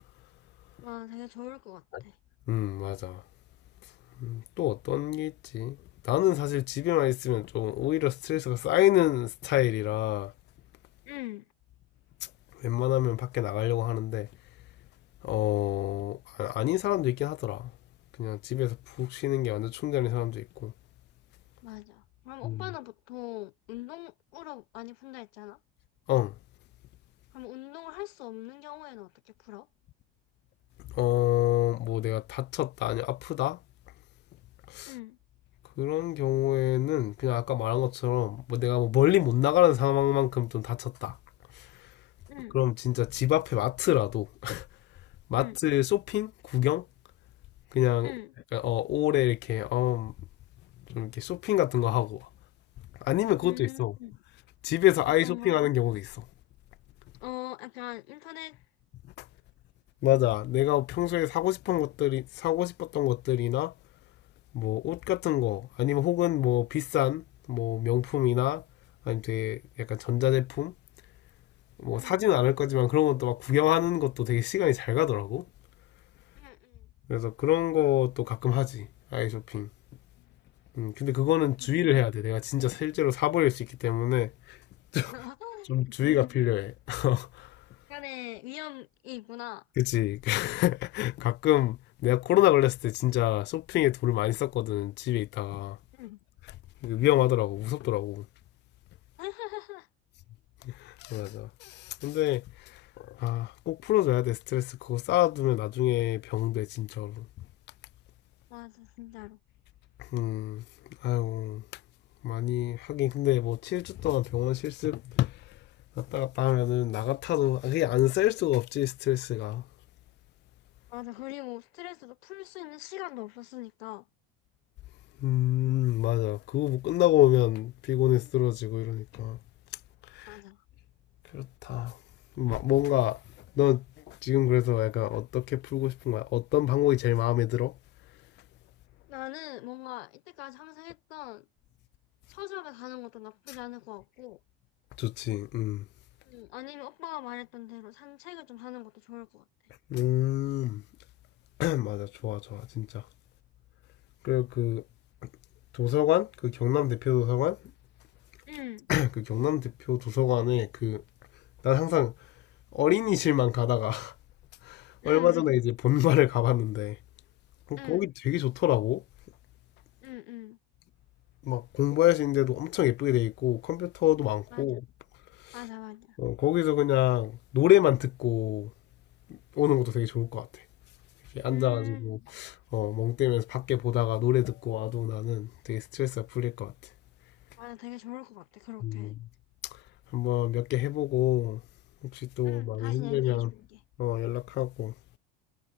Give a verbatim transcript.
아, 되게 좋을 것 같아. 음, 맞아. 음, 또 어떤 게 있지? 나는 사실 집에만 있으면 좀 오히려 스트레스가 쌓이는 스타일이라 응. 웬만하면 밖에 나가려고 하는데 어 아- 아닌 사람도 있긴 하더라. 그냥 집에서 푹 쉬는 게 완전 충전인 사람도 있고. 맞아. 그럼 음. 오빠는 보통 운동으로 많이 푼다 했잖아? 어, 그럼 운동을 할 수 없는 경우에는 어떻게 풀어? 어, 뭐 내가 다쳤다, 아니 아프다? 응. 그런 경우에는 그냥 아까 말한 것처럼 뭐 내가 뭐 멀리 못 나가는 상황만큼 좀 다쳤다. 응. 그럼 진짜 집 앞에 마트라도 응. 마트 쇼핑 구경 그냥 응. 약간 어 오래 이렇게 어 좀 이렇게 쇼핑 같은 거 하고 아니면 그것도 음. 있어. 집에서 아이 어떤 거? 쇼핑하는 경우도 있어. 어, 약간 인터넷? 맞아. 내가 평소에 사고 싶은 것들이 사고 싶었던 것들이나 뭐 옷 같은 거 아니면 혹은 뭐 비싼 뭐 명품이나 아니면 되게 약간 전자제품 뭐 응. 사지는 않을 거지만 그런 것도 막 구경하는 것도 되게 시간이 잘 가더라고. 응. 응. 그래서 그런 것도 가끔 하지. 아이 쇼핑. 음, 근데 그거는 주의를 해야 돼. 내가 진짜 실제로 사버릴 수 있기 때문에 좀 주의가 필요해. 약간의 위험이구나. 그치. 가끔 내가 코로나 걸렸을 때 진짜 쇼핑에 돈을 많이 썼거든. 집에 있다가. 응. 위험하더라고. 무섭더라고. 맞아. 근데 아, 꼭 풀어줘야 돼. 스트레스 그거 쌓아두면 나중에 병돼 진짜로. 맞아, 진짜로. 음, 아유 많이 하긴 근데 뭐 칠 주 동안 병원 실습 왔다 갔다 하면은 나 같아도 그게 안 쌓일 수가 없지 스트레스가. 맞아, 그리고 스트레스도 풀 수 있는 시간도 없었으니까. 음, 맞아. 그거 뭐 끝나고 오면 피곤해 쓰러지고 이러니까. 맞아. 그렇다. 마- 뭔가 너 지금 그래서 약간 어떻게 풀고 싶은 거야? 어떤 방법이 제일 마음에 들어? 나는 뭔가 이때까지 항상 했던 서점에 가는 것도 나쁘지 않을 것 같고, 좋지. 음. 음, 아니면 오빠가 말했던 대로 산책을 좀 하는 것도 좋을 것 같아. 음. 맞아. 좋아, 좋아. 진짜. 그리고 그 도서관? 그 경남 대표 도서관? 응. 그 경남 대표 도서관에 그 난 항상 어린이실만 가다가 얼마 응. 전에 이제 본관을 가봤는데 거- 응. 거기 되게 좋더라고. 응. 응. 막 공부할 수 있는데도 엄청 예쁘게 돼 있고 컴퓨터도 맞아. 많고 맞아, 맞아. 어, 거기서 그냥 노래만 듣고 오는 것도 되게 좋을 것 같아. 이렇게 음. 앉아가지고 어, 멍 때면서 밖에 보다가 노래 듣고 와도 나는 되게 스트레스가 풀릴 것 같아. 맞아, 되게 좋을 것 같아, 그렇게. 음, 한번 몇 개 해보고 혹시 또 응, 많이 다시 힘들면 얘기해줄게. 어, 연락하고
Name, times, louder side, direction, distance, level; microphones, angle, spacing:
voice 1, 0.8-2.2 11.1-11.4 21.6-25.6 27.3-29.7 34.8-35.2 42.3-42.6 45.4-45.6 48.0-48.3 53.4-54.1 55.2-55.5 57.2-58.6 71.9-72.2 76.4-76.9 80.2-80.3 81.6-82.1 85.1-86.2 87.9-89.6 95.9-96.2 99.2-99.9 108.5-109.4 120.9-124.0 130.3-130.6 139.1-141.5 142.3-144.4 146.3-149.4 158.5-158.9 165.0-165.5 167.8-168.1 170.0-170.6 174.5-174.8 175.5-176.2 181.5-182.1 187.6-189.2 192.4-193.8, left 20 dB, 85° left, 3.4 m, -42 dB
voice 2, 2.5-3.2 4.2-5.8 6.0-10.3 12.6-14.3 15.2-17.7 18.2-20.7 22.4-22.6 26.1-26.3 31.0-33.6 34.7-34.9 35.8-41.1 41.6-41.7 42.5-44.6 45.3-46.8 47.7-48.1 48.5-50.1 50.9-52.3 53.0-53.9 54.6-56.2 60.0-63.7 64.5-67.2 67.5-68.6 69.1-70.7 71.8-75.4 77.1-78.9 79.1-79.7 80.8-84.6 84.9-85.1 85.7-87.5 89.8-91.8 92.0-95.8 96.8-98.2 100.8-102.4 102.7-107.2 110.1-110.6 111.0-111.6 112.2-115.3 116.0-119.6 125.2-129.4 130.1-130.4 131.3-132.0 132.4-133.2 133.6-137.7 143.5-143.6 145.0-145.8 149.9-150.8 151.6-153.0 154.2-154.8 155.7-157.6 158.9-161.0 161.6-162.1 162.7-164.1 164.7-167.0 167.7-169.0 171.5-174.8 175.4-175.6 176.2-178.7 179.6-180.6 181.3-186.7 188.8-189.1 190.1-191.6 192.1-193.5 194.0-194.9, left 15 dB, 35° left, 0.5 m, -27 dB
supercardioid pair, 120°, 30 cm